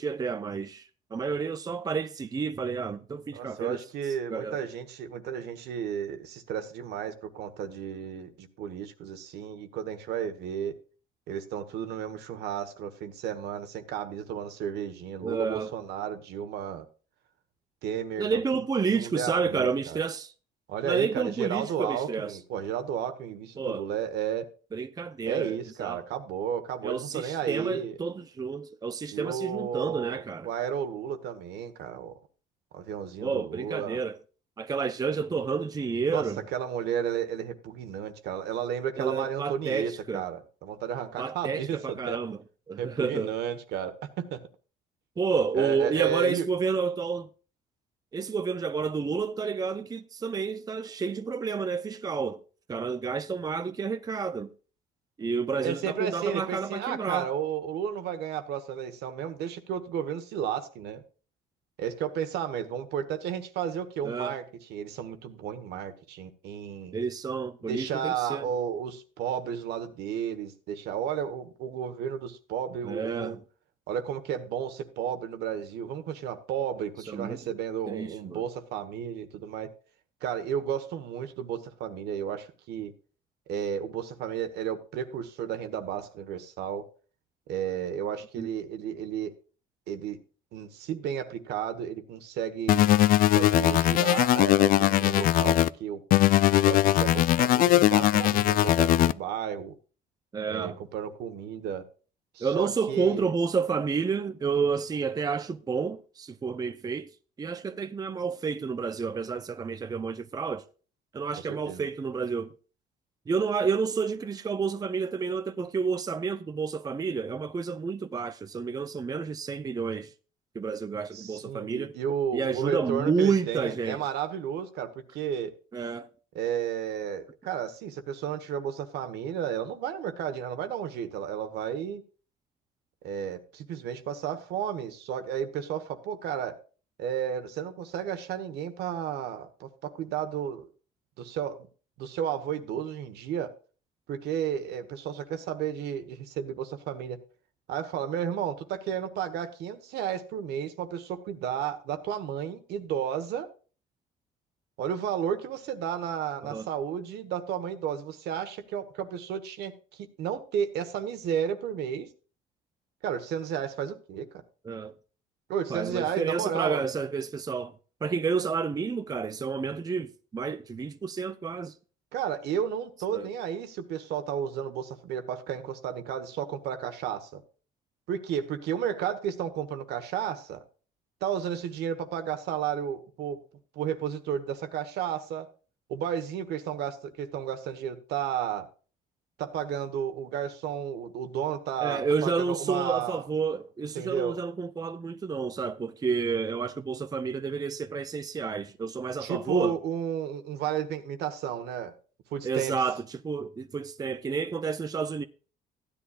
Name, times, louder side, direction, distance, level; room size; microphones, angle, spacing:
voice 1, 0.0-3.8 4.3-4.6 15.2-15.7 18.2-20.3 20.8-22.4 23.6-23.8 24.7-26.0 26.8-30.5 33.2-34.2 34.6-36.4 39.0-40.2 41.2-42.4 42.7-43.3 45.2-47.3 48.1-52.4 52.7-54.5 55.2-57.3 64.0-64.3 66.9-68.5 72.8-73.4 77.1-77.4 77.9-78.4 88.4-88.5 100.3-100.8 102.4-107.1 107.4-110.6 111.1-112.5 113.3-120.1 120.5-121.9 122.3-124.0 125.7-126.1 156.5-156.7 164.6-164.9 165.7-167.7 168.0-171.7 173.1-173.3 191.8-199.8 202.4-205.3, right 5 dB, 20° right, 0.6 m, -30 dB
voice 2, 3.3-10.7 11.3-16.8 17.8-18.4 18.9-20.0 20.7-24.5 25.3-27.9 29.1-32.2 32.7-34.0 36.1-42.2 42.8-44.4 45.5-46.5 55.6-61.0 61.8-66.9 67.7-73.3 73.9-79.7 80.2-82.9 83.5-86.9 87.5-89.3 89.9-90.2 90.5-92.9 93.3-96.0 96.5-99.7 100.5-101.8 102.3-103.3 111.4-111.8 121.1-125.5 126.3-132.0 133.0-136.6 137.0-140.7 141.2-141.7 142.0-143.5 144.1-147.2 147.7-153.5 154.8-162.1 163.0-164.4 165.5-166.8 172.1-177.4 178.1-180.6 181.2-183.4 183.7-185.5 185.9-188.7 189.4-193.3 193.9-194.4 199.2-201.9 202.3-202.8, right 9 dB, 80° right, 1.4 m, -33 dB
sound 1, 92.7-95.7 96.1-99.1, left 13 dB, 60° left, 0.4 m, -21 dB
15.0 x 10.0 x 2.5 m
cardioid pair, 110°, 17 cm